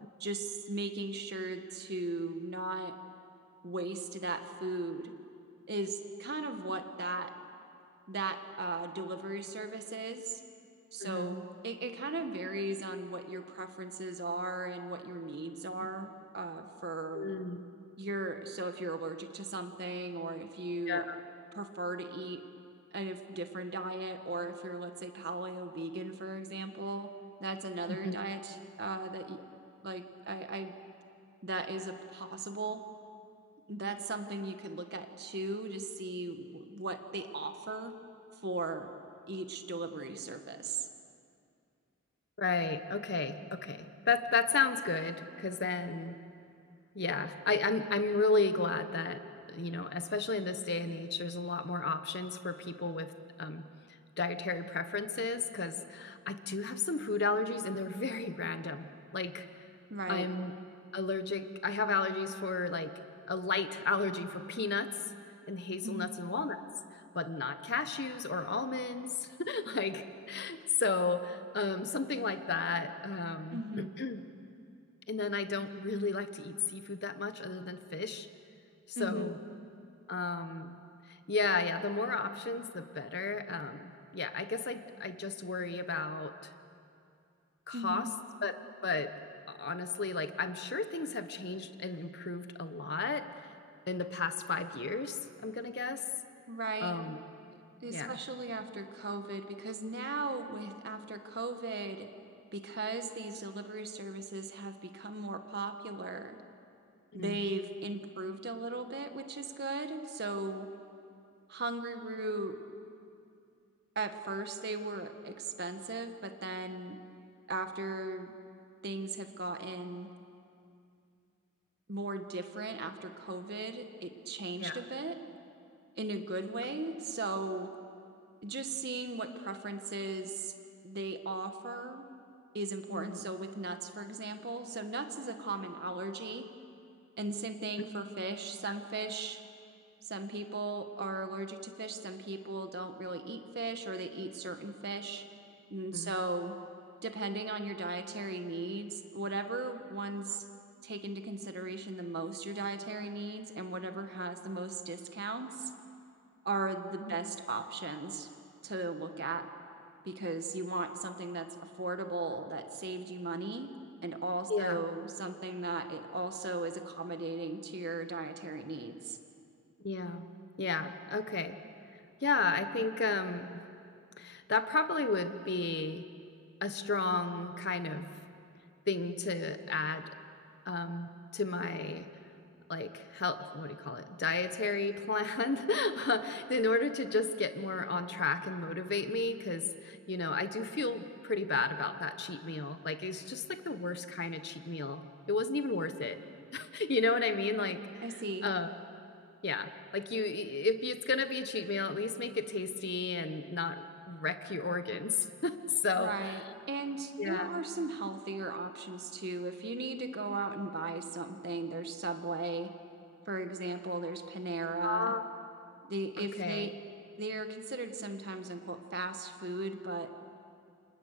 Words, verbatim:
just making sure to not waste that food is kind of what that that uh, delivery service is. So Mm-hmm. it, it kind of varies on what your preferences are and what your needs are uh, for Mm. your. So if you're allergic to something, or if you Yeah. prefer to eat a dif- different diet, or if you're, let's say, paleo vegan, for example, that's another Mhm. diet uh, that you, like I, I that is a possible. That's something you could look at too, to see w- what they offer for each delivery service. Right. Okay. Okay. That that sounds good. Cause then yeah, I I'm I'm really glad that, you know, especially in this day and age, there's a lot more options for people with um dietary preferences. Cause I do have some food allergies and they're very random. Like Right. I'm allergic I have allergies for, like, a light allergy for peanuts and hazelnuts and Mhm. walnuts, but not cashews or almonds. Like, so, um, something like that, um, Mhm. and then I don't really like to eat seafood that much other than fish. Mhm. So, um, yeah, yeah, the more options, the better. Um, yeah, I guess I I just worry about Mhm. costs, but but honestly, like, I'm sure things have changed and improved a lot in the past five years, I'm gonna guess. Right. Um, yeah. Especially after COVID, because now with after COVID, because these delivery services have become more popular, Mm, they've improved a little bit, which is good. So Hungry Root, at first they were expensive, but then after things have gotten more different after COVID, it yeah. changed a bit in a good way. So just seeing what preferences they offer is important. Mhm, So with nuts, for example, so nuts is a common allergy, and same thing for fish. Some fish, some people are allergic to fish, some people don't really eat fish, or they eat certain fish. And mhm, so depending on your dietary needs, whatever ones take into consideration the most your dietary needs, and whatever has the most discounts, are the mhm. best options to look at, because you want something that's affordable, that saves you money, and Yeah. also something that it also is accommodating to your dietary needs. Yeah. Yeah. Okay. Yeah, I think um that probably would be a strong kind of thing to add um to my like health what do you call it dietary plan in order to just get more on track and motivate me because you know I do feel pretty bad about that cheat meal. Like it's just like the worst kind of cheat meal. It wasn't even worth it. You know what I mean? Like I see. uh yeah, like you I if it's gonna be a cheat meal, at least make it tasty and not wreck your organs. So, Right. And there yeah. are some healthier options too. If you need to go out and buy something, there's Subway, for example, there's Panera. Ah, The if okay. they they are considered sometimes unquote fast food, but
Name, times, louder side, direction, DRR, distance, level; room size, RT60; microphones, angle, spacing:
voice 1, 0.2-2.9 3.6-5.1 5.7-7.3 8.1-10.4 10.9-17.3 18.0-21.0 21.5-22.4 22.9-27.1 27.4-29.4 29.8-30.7 31.4-32.8 33.7-37.9 38.4-38.9 39.3-40.9 59.9-60.3 65.8-66.1 73.5-73.9 79.0-79.3 87.7-88.1 96.5-97.0 97.8-102.1 102.5-106.4 107.1-110.7 111.5-112.6 113.9-117.0 117.5-118.3 118.8-120.1 121.9-125.2 126.0-127.7 128.4-130.5 130.8-132.0 132.5-136.5 137.2-139.4 140.1-145.2 145.7-146.6 147.0-150.4 150.8-155.7 156.4-158.3 158.6-159.4 160.0-161.5 161.8-163.7 164.0-169.2 198.0-198.5 205.9-212.7 213.2-215.1 215.8-216.7 217.2-220.1, right 2 dB, 50° right, 7 dB, 1.5 m, -37 dB
voice 2, 11.0-11.4 17.1-17.6 20.9-21.1 27.9-28.2 42.4-46.1 46.9-49.2 49.5-53.1 53.4-53.6 54.2-58.9 59.1-59.5 60.1-60.5 60.9-62.9 63.3-64.9 65.5-66.6 67.1-73.6 74.0-74.2 75.1-78.3 79.0-79.4 80.1-80.8 81.3-86.3 87.7-88.1 88.4-88.5 88.8-89.1 89.5-93.2 93.9-95.2 95.4-96.0 96.8-97.2 97.9-98.2 107.1-107.4 124.6-124.8 132.9-133.2 145.9-146.1 157.0-157.1 164.5-164.8 169.8-170.2 170.6-171.5 172.2-173.6 174.2-176.0 176.6-178.1 178.9-180.0 180.6-182.1 182.7-195.0 195.3-196.2 196.5-198.0 198.4-198.7 199.4-205.6 205.8-206.4 207.2-207.5 214.8-215.2 216.2-216.7, left 4 dB, 55° left, 10 dB, 1.1 m, -33 dB
29.0 x 26.0 x 6.7 m, 2.4 s
head